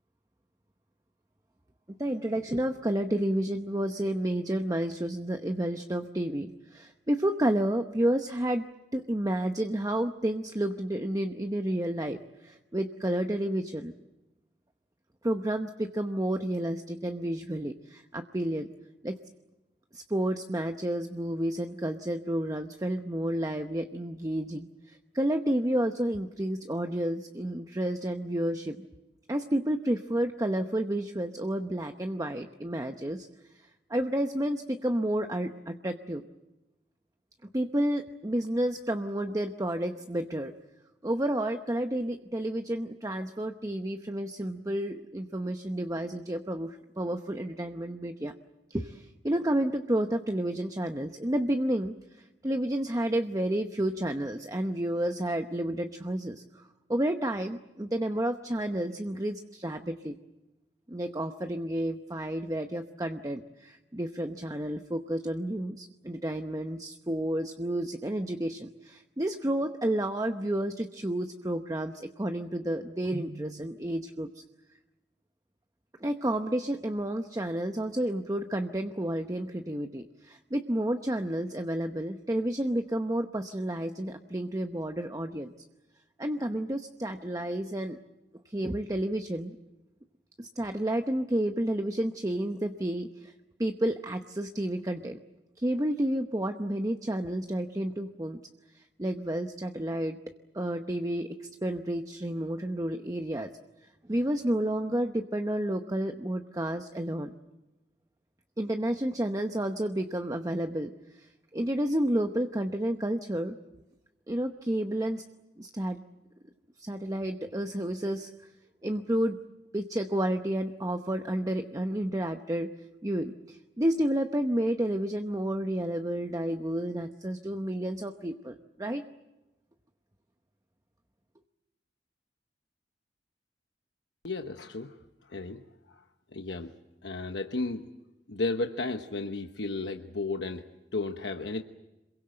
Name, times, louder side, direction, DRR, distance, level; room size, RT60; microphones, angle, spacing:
voice 1, 1.9-8.6 8.9-13.9 15.2-18.7 19.0-19.2 19.9-28.8 29.3-33.3 33.6-36.2 37.5-40.5 41.0-48.3 48.7-56.6 56.9-60.1 60.9-74.4 76.0-85.5 86.2-88.0 88.4-89.6 90.4-93.3 93.6-95.2 95.6-98.4 98.7-100.2 100.5-103.5 104.1-107.3 108.6-111.3 111.5-113.6 114.3-115.2 115.6-116.0 116.8-118.3 118.8-119.4 119.7-122.7 123.0-129.0, right 1 dB, 20° right, 6 dB, 0.9 m, -30 dB
voice 2, 134.2-135.0 135.2-135.6 135.9-136.0 136.3-136.7 137.0-137.9 138.3-140.6 140.9-141.6, left 3 dB, 85° left, 6 dB, 1.1 m, -33 dB
27.5 x 22.5 x 7.7 m, 1.0 s
head